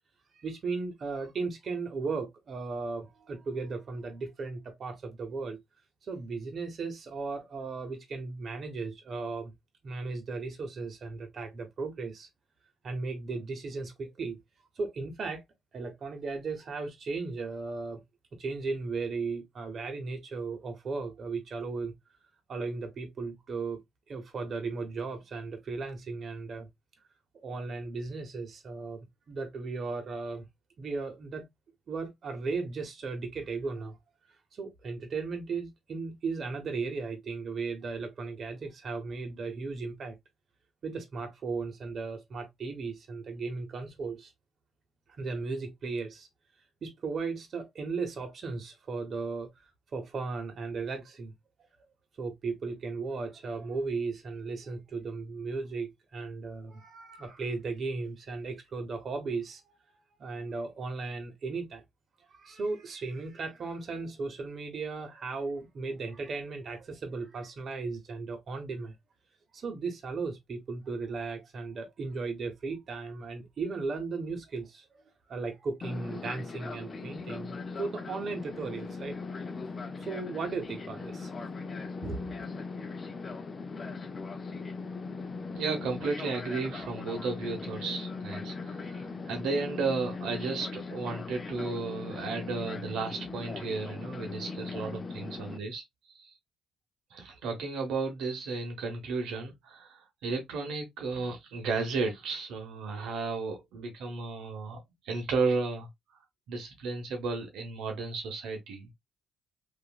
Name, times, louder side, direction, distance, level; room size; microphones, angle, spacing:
voice 1, 0.4-5.6 6.0-9.5 9.8-12.3 12.8-14.4 14.8-15.4 15.7-18.0 18.4-21.9 22.5-23.8 24.1-26.7 27.4-29.0 29.3-30.5 30.8-31.5 31.9-34.0 34.5-40.2 40.8-44.3 45.2-46.3 46.8-51.3 52.2-59.8 60.2-61.8 62.3-68.9 69.5-79.2 80.0-81.8 82.0-82.4, right 4 dB, 50° right, 0.9 m, -36 dB
Fixed-wing aircraft airplane, 75.8-95.6, left 4 dB, 35° left, 0.5 m, -39 dB
voice 2, 85.5-96.3 97.1-104.8 105.0-106.2 106.5-108.9, right 4 dB, 85° right, 0.8 m, -34 dB
3.0 x 2.5 x 2.2 m
cardioid pair, 90°, 0 cm